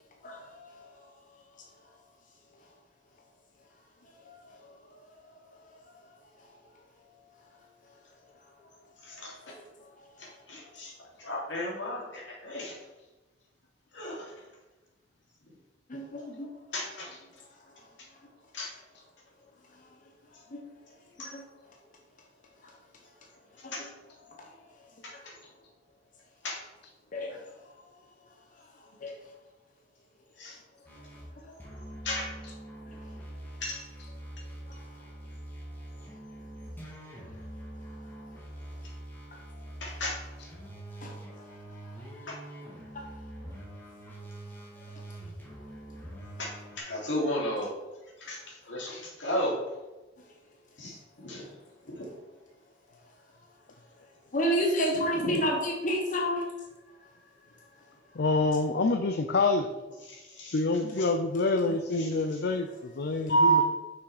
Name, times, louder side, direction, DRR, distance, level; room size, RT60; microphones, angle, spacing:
voice 1, 0.2-1.1 4.1-5.2 5.7-6.1 6.4-6.5 8.6-8.7 9.1-9.5 10.0-10.3 15.9-16.5 17.8-17.9 19.7-19.9 20.5-20.7 21.2-21.5 22.6-22.7 23.6-23.9 24.2-24.4 24.7-25.2 27.1-27.8 28.6-29.1 31.1-31.9 32.9-33.0 34.6-35.1 37.2-37.3 40.6-40.7 41.0-41.2 41.5-42.1 42.9-43.3 44.8-45.0 51.3-51.4 54.3-56.5 63.4-63.6, equal, 45° left, 0 dB, 1.0 m, -34 dB
voice 2, 9.0-9.5 10.2-10.9 11.2-12.8 13.9-14.3 16.7-17.2 18.5-18.7 21.2-21.3 23.7-23.9 25.0-25.3 26.4-26.6 30.4-30.6 32.0-32.3 33.6-33.8 39.8-40.2 42.3-42.4 46.4-47.7 48.2-49.6 50.8-51.5 51.9-52.1 55.1-55.4 60.1-60.6 61.0-61.1 62.0-62.1 63.3-63.6, right 1 dB, 85° left, -3 dB, 2.8 m, -32 dB
sound 1, 30.9-31.3 31.6-46.8, right 1 dB, 10° left, 2.0 m, -44 dB
voice 3, 58.1-59.7 60.5-63.6, left 3 dB, 60° left, 7 dB, 0.5 m, -27 dB
6.1 x 6.1 x 4.9 m, 1.1 s
head